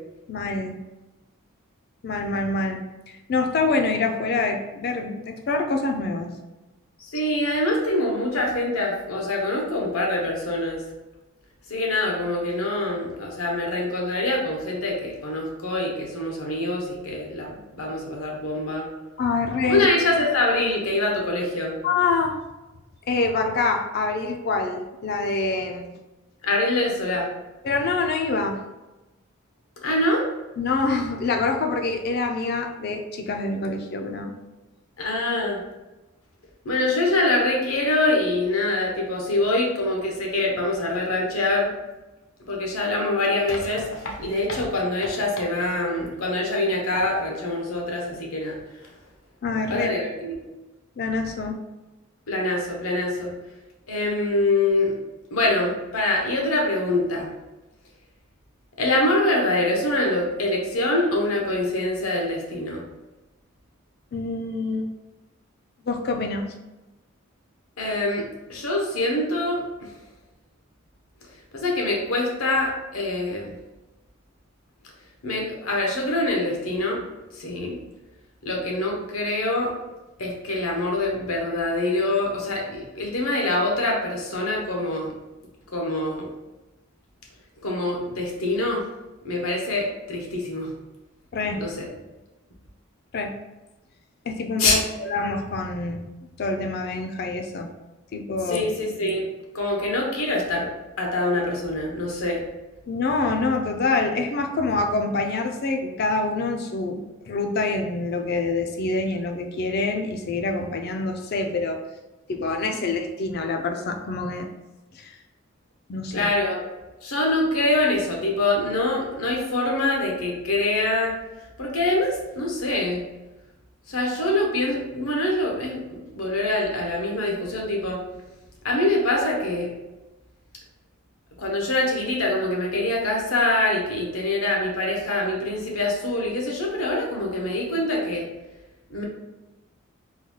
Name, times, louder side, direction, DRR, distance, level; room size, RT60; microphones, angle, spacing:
voice 1, 0.3-0.8 2.0-2.8 3.3-6.3 19.2-19.9 21.8-22.4 23.1-25.9 27.6-28.6 30.6-34.3 49.4-49.9 51.0-51.6 64.1-64.9 65.9-66.5 91.3-91.6 93.1-93.3 94.3-96.0 96.4-97.7 98.1-98.7 102.9-111.8 112.3-114.5 115.0-115.1 115.9-116.3, left 3 dB, 50° left, 4 dB, 0.4 m, -26 dB
voice 2, 7.0-10.8 11.7-18.8 19.6-21.8 26.4-27.3 29.8-30.2 35.0-35.6 36.6-41.7 42.5-48.6 49.7-50.5 52.3-53.3 53.9-54.9 55.3-57.3 58.8-62.8 67.8-68.2 68.5-69.9 71.5-73.6 75.2-77.0 77.3-77.8 78.4-79.7 80.2-85.1 85.7-86.3 87.6-88.8 89.2-90.7 91.6-91.9 94.6-94.8 98.5-99.3 99.5-100.7 101.0-102.4 116.1-116.6 117.0-121.1 121.6-123.0 123.9-128.0 128.6-129.7 131.4-138.3 138.9-139.0, left 2 dB, 90° left, 0 dB, 0.8 m, -24 dB
3.7 x 2.2 x 3.1 m, 1.0 s
head